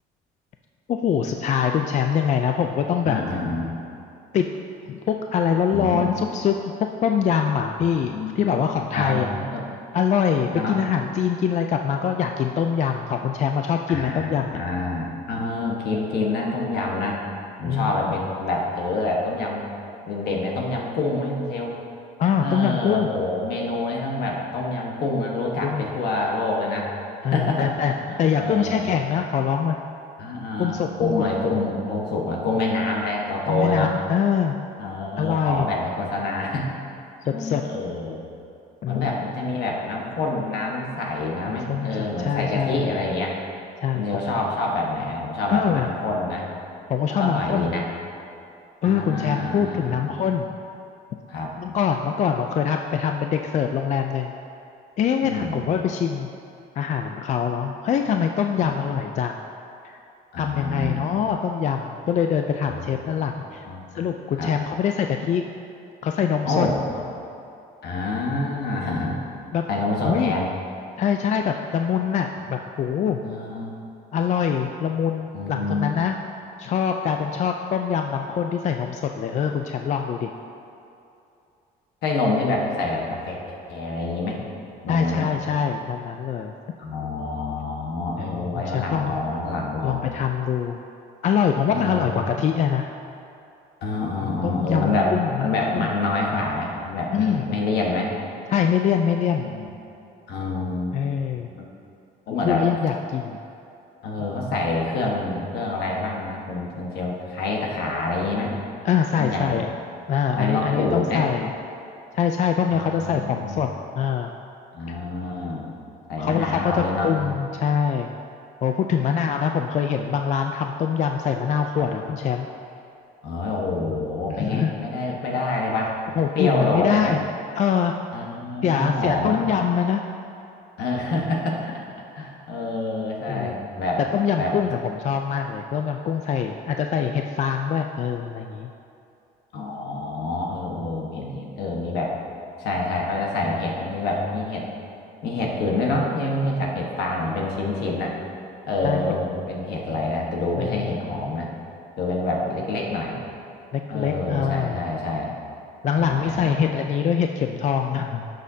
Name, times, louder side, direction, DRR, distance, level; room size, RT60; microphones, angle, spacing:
voice 1, 0.9-3.2 4.3-4.5 4.9-6.6 7.0-9.3 9.9-14.6 17.7-17.9 22.2-23.2 25.6-25.8 27.2-29.8 30.6-31.2 33.5-34.6 35.2-35.7 37.2-37.6 38.8-39.1 41.5-43.0 43.8-44.2 45.5-45.9 46.9-47.7 48.8-50.5 51.3-54.3 55.0-56.3 56.8-59.4 60.4-63.7 63.9-65.4 66.0-66.7 69.5-69.7 70.0-70.4 71.0-73.2 74.1-76.2 76.6-80.3 84.9-86.5 88.2-89.1 89.8-90.8 91.2-92.9 94.2-95.9 97.1-97.4 98.5-99.5 100.9-101.5 102.5-103.4 108.8-109.7 110.1-111.5 112.1-113.7 114.0-114.3 116.2-118.1 118.6-122.5 124.3-124.7 126.2-127.3 127.6-128.0 128.6-130.0 133.3-133.6 134.1-138.7 148.8-149.0 150.6-150.9 153.7-154.8 155.8-158.3, left 8 dB, 45° left, 4 dB, 0.4 m, -24 dB
voice 2, 3.0-3.7 5.7-6.0 7.8-8.5 8.9-9.6 10.6-10.8 13.9-17.2 17.6-19.6 20.1-21.7 22.4-26.9 27.2-27.7 28.1-28.9 30.2-33.9 34.8-36.7 37.3-38.2 38.9-43.4 43.9-46.5 47.1-47.9 48.8-50.0 51.3-51.5 55.2-55.6 58.6-58.7 60.3-61.0 62.7-62.9 63.7-63.9 64.4-64.5 66.4-67.0 67.8-69.2 69.7-70.5 73.2-73.7 75.3-75.9 82.0-83.4 83.7-84.4 84.8-85.3 86.8-90.0 91.7-92.0 93.8-95.1 95.4-98.1 99.4-99.7 100.3-100.9 101.5-101.7 102.3-102.6 104.0-108.5 109.2-109.6 110.4-111.3 112.7-113.6 114.7-115.7 116.1-117.1 121.8-121.9 123.2-126.0 126.3-127.1 128.1-129.4 130.8-131.8 132.1-134.0 134.4-134.5 139.5-142.1 142.6-144.6 145.2-148.2 148.7-151.5 152.0-153.1 153.9-155.3 156.0-156.6, left 2 dB, 75° left, -1 dB, 1.3 m, -27 dB
11.0 x 6.4 x 2.7 m, 2.7 s
cardioid pair, 110°, 17 cm